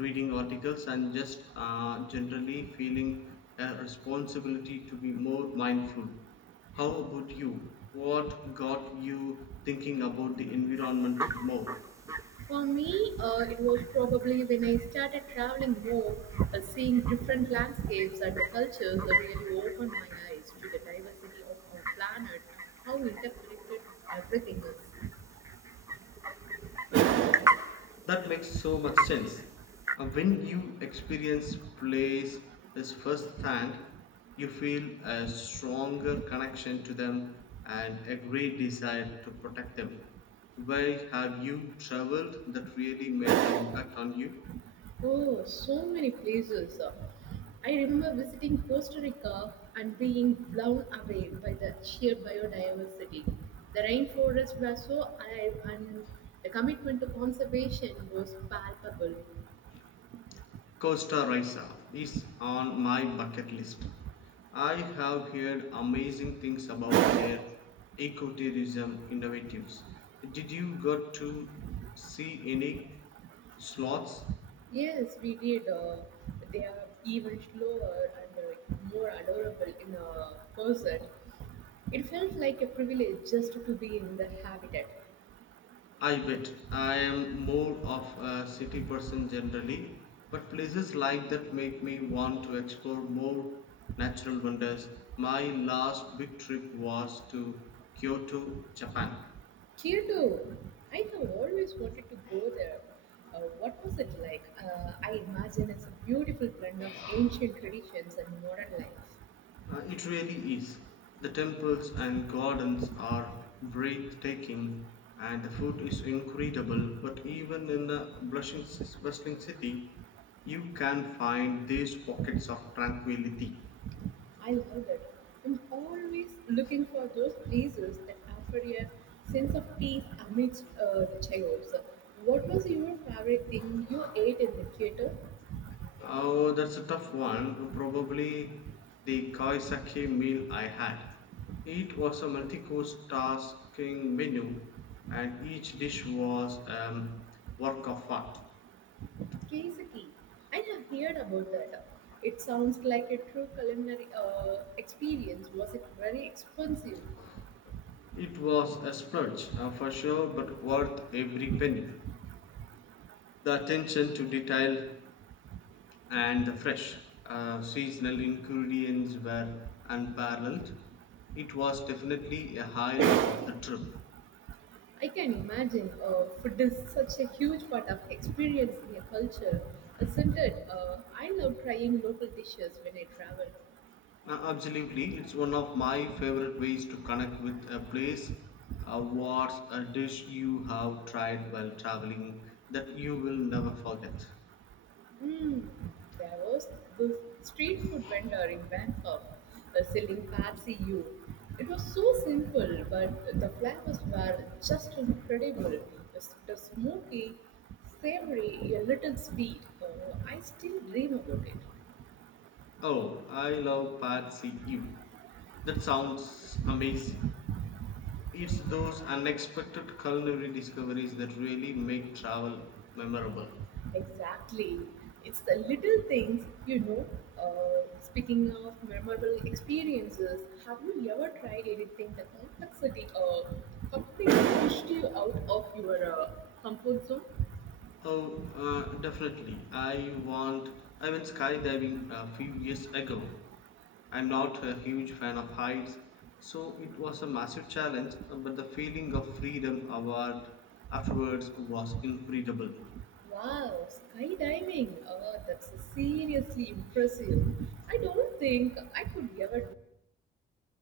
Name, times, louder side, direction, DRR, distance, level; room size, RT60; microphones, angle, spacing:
voice 1, 0.0-3.2 3.6-6.1 6.7-7.6 7.9-11.7 20.5-20.7 28.1-29.5 30.0-32.5 32.7-33.8 34.4-37.4 37.6-40.0 40.6-44.4 60.8-63.9 64.5-67.4 68.0-69.8 70.2-71.5 72.0-72.9 73.6-74.2 86.0-90.0 90.3-93.5 94.0-97.6 98.0-99.1 102.2-102.4 106.8-107.3 109.7-110.8 111.2-114.8 115.2-119.9 120.5-123.6 133.9-134.2 136.0-138.6 139.1-141.1 141.6-144.6 145.1-147.2 147.6-148.4 155.1-155.2 157.2-157.4 158.1-161.9 163.4-165.0 166.1-170.7 171.3-173.3 173.6-173.9 184.2-188.4 188.8-194.3 198.0-198.2 212.8-215.0 215.6-217.2 218.3-222.7 222.9-223.5 238.0-243.4 244.1-246.0 246.4-250.5 250.9-252.8, left 8 dB, 80° left, 7 dB, 2.9 m, -34 dB
sound 1, 10.8-30.0, right 2 dB, 15° right, 1.8 m, -37 dB
voice 2, 12.5-16.1 16.5-19.9 20.2-20.4 20.9-21.1 22.0-22.4 22.9-23.3 23.7-23.8 24.1-24.7 26.9-27.6 33.4-33.5 36.1-36.2 43.2-43.8 45.0-46.9 47.6-49.5 49.8-53.2 53.7-56.0 56.4-59.2 66.9-67.4 74.7-76.0 76.5-78.1 78.4-81.0 81.9-84.9 88.7-88.9 99.8-100.4 100.9-101.9 102.3-102.8 103.3-105.7 106.1-108.0 108.3-108.9 112.8-112.9 116.7-116.8 122.2-122.4 124.4-125.0 125.4-127.9 128.5-128.9 129.3-131.8 132.2-135.2 135.5-135.6 145.1-145.2 149.5-149.7 150.5-151.7 152.2-154.6 155.0-155.7 156.0-156.3 156.6-157.0 161.5-161.6 173.0-173.5 175.0-179.6 180.0-182.7 183.0-183.5 193.5-193.7 195.2-195.6 196.2-196.6 197.0-197.2 197.6-199.2 199.7-201.1 201.7-205.8 206.5-207.3 208.0-209.5 209.8-211.4 216.6-217.6 218.5-218.9 223.8-224.9 225.5-227.1 227.4-227.9 228.2-230.4 230.7-232.1 232.6-233.4 233.9-236.3 236.6-237.2 251.0-251.2 251.9-252.0 253.3-253.9 254.2-255.6 256.0-259.7, right 11 dB, 80° right, 10 dB, 2.0 m, -32 dB
27.5 x 24.0 x 9.1 m, 0.71 s
cardioid pair, 90°, 20 cm